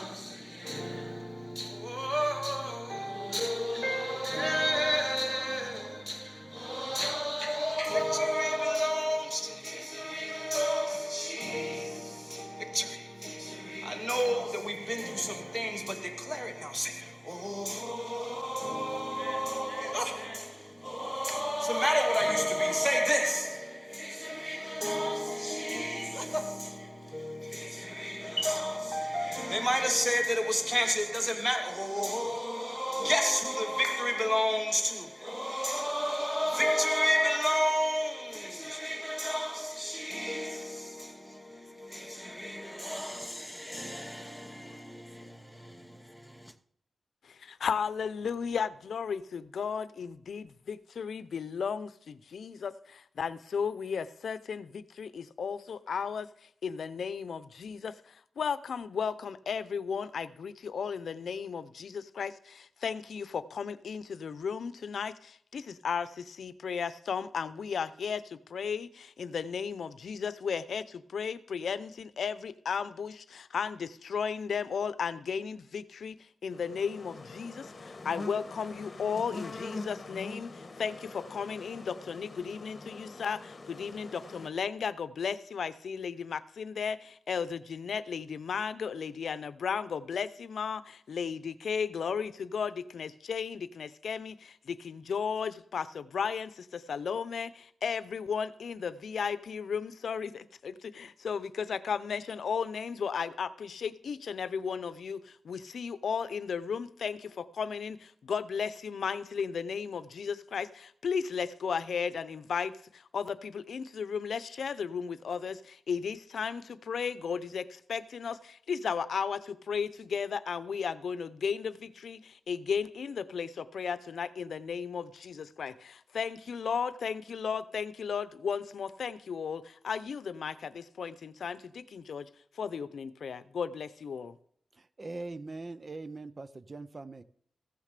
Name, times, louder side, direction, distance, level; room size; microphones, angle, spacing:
voice 1, 0.0-46.5, equal, ahead, 1.1 m, -32 dB
voice 2, 47.2-56.3 56.6-76.2 76.4-132.3 132.6-134.3, left 6 dB, 85° left, 0.7 m, -35 dB
sound 1, 76.5-84.5, left 3 dB, 35° left, 1.8 m, -44 dB
voice 3, 135.0-137.2, right 3 dB, 35° right, 0.6 m, -41 dB
15.0 x 6.7 x 6.7 m
wide cardioid pair, 130°, 0 cm